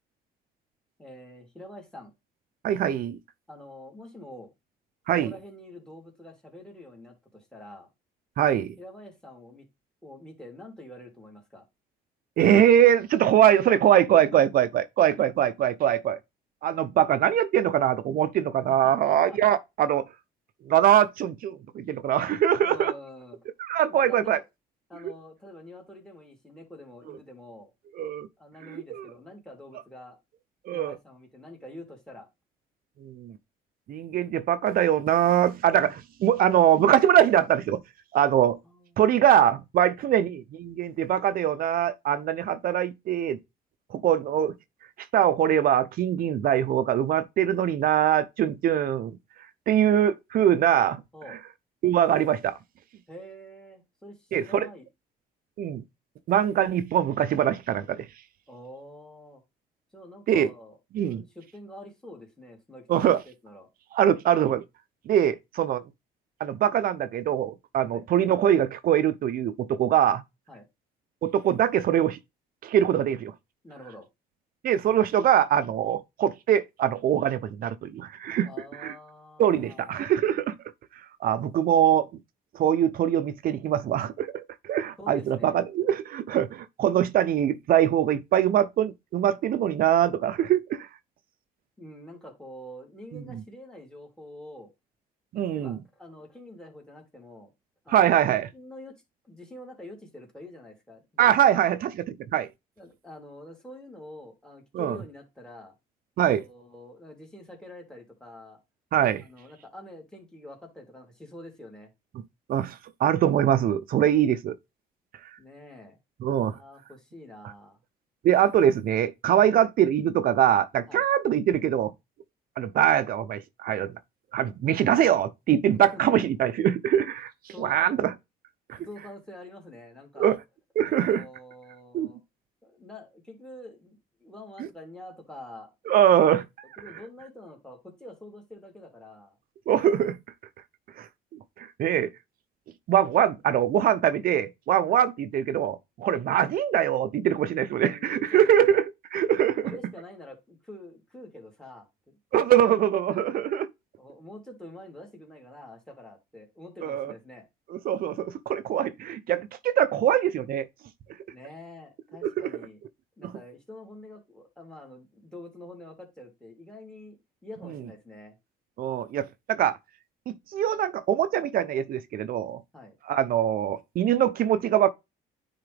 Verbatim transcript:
えー平林さん、はいはい。あの、もしも、ここらはい。辺にいる動物が喋れるようになったとしたら、はい。平林さんを見、を見て何と言われると思いますか？ええー、ちょっと怖い。それ怖い怖い怖い怖い怖い怖い怖い怖い怖い怖い怖い。あのバカ何やってんのかなとか思ってんのかな。いや、あの、ななチュンチュンとか言ってんのかな。うーん。あ、もう本当、怖い怖い怖い。あの、例えば鶏でもいいし、猫でも犬でも、あ、何でもいいですけど、何か動物がうん、うん、平林さんを見て何か言うとしたら、うん。人間ってバカだよな。あ、だから、むあの、昔話だったんですよ。あの、鳥が、まあ、常に人間ってバカだよな。あんなに働いて、ここの下を掘れば金銀財宝が埋まってるのにな、チュンチュンっていう風なお話がありました。へえ、それ知で、それ、らない。うん、漫画日本昔話かなんかで。おー、じゃあなんか、で、うん、出典がありそうですね、砂木さんのやつなら。ある、あると思います。で、その、あの、バカなんだけど、あの、はい、鳥の声が聞こえるという男が、はい。男だけそれを聞けることができるよ。なるほど。で、その人が、あの、掘って、あの、大金持ちになるというストーリーでした。ああ、僕も、そういう鳥を見つけに行きますわ。あ、そうあいですね。つらバカ。この下に財宝がいっぱい埋まっと埋まってるのになーとか。うん、なんかこう、人間が知り得ない情報を、う例えば、ん。あの、金銀財宝じゃなくても、あはいの、地はいはい。震の予知、地震をなんか予知してるとか言うじゃないですか、あ、動物が。はいはいはい。確かに確かに。はい。あの、そういうのをあの聞うん。けるようになったら、あはい。の、なんか地震避けられたりとか、はい。あの、なんか雨、天気が分かったりとかなんかしそうですよね。あ、あると思います。それいいです。ねえ。うん。ああ、欲しいな。で、あとですね、可愛がってる犬とかが、なんかキャーはい。とか言ってるけど、あの、バーカ、お前、はい、は飯出せよって言ってるだけかもしれないです。そわーんとか。その可能性ありますね。なんか、あのーな、結局、ワンワンとかニャーとか、うん。結局どんな人なのかはこっちが想像してるだけだから、ねえ、ワンワン、あの、ご飯食べて、ワンワンって言ってるけど、これまずいんだよって言ってるかもしれないですよね。そうそうそう。これしかないなら食う、食うけどさ、そうそうそうおもうちょっとうまいの出してくんないかな、明日からって思ってるかもしれないですね。そう。そうそうそうそう。これ怖い。逆に聞けたら怖いですよね。ねえ、確かに、なんか人の本音が、あ、まあ、あの動物の本音分かっちゃうって意外に嫌かもしれないうん。ですね。うん、いや、なんか、一応なんかおもちゃみたいなやつですけれど、はい。あの、犬の気持ちがわ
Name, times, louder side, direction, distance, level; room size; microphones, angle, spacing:
voice 1, 1.0-2.1 3.5-4.5 5.2-7.9 8.8-9.7 10.0-11.6 14.1-14.4 18.7-19.4 22.6-23.4 23.9-24.4 24.9-27.7 28.4-30.2 30.7-32.3 38.6-38.9 40.0-40.1 51.1-51.4 53.1-54.9 58.5-59.4 59.9-60.8 61.0-63.7 67.9-68.1 70.5-70.7 73.6-74.1 78.4-80.1 85.0-85.6 91.8-94.7 95.3-97.5 97.8-98.1 98.5-101.6 102.8-105.7 106.2-108.6 109.2-111.9 115.4-116.0 116.5-117.8 119.3-119.5 120.9-121.0 125.7-126.2 127.5-128.0 128.8-130.4 130.9-132.2 132.6-135.7 136.8-139.4 144.8-145.0 147.7-148.8 149.6-152.2 154.0-157.5 161.3-162.8 163.2-168.4 172.7-172.9, left 1 dB, 5° left, 3.1 m, -46 dB
voice 2, 2.6-3.2 5.1-5.3 8.4-8.7 12.4-16.2 16.6-20.0 20.7-22.9 23.6-24.4 28.0-28.3 28.7-29.1 30.7-30.9 33.0-33.4 33.9-37.8 38.1-38.6 39.0-43.4 43.9-44.5 45.1-49.2 49.7-51.0 51.8-52.6 54.3-54.7 55.6-55.8 56.3-58.1 60.3-60.5 60.9-61.2 62.9-63.2 63.9-64.6 65.1-65.8 66.4-70.2 71.2-72.2 72.6-73.3 74.6-78.5 78.8-78.9 79.4-80.5 81.2-82.1 82.5-90.9 93.1-93.2 95.3-95.8 97.9-98.5 101.2-101.9 102.3-102.5 104.7-105.0 106.2-106.4 108.9-109.2 112.5-114.5 116.2-116.6 118.2-121.9 122.6-123.9 124.3-127.3 127.6-128.1 128.7-128.8 130.2-130.4 130.8-131.2 131.9-132.1 134.6-134.7 135.9-136.4 139.7-140.2 141.0-141.1 141.6-142.1 142.9-148.8 149.1-149.7 152.3-153.7 156.8-157.1 157.7-160.7 162.2-162.5 163.2-163.3 168.8-169.8 170.3-172.6 173.1-174.9, right 10 dB, 60° right, 0.7 m, -23 dB
9.7 x 3.9 x 3.4 m
cardioid pair, 110°, 17 cm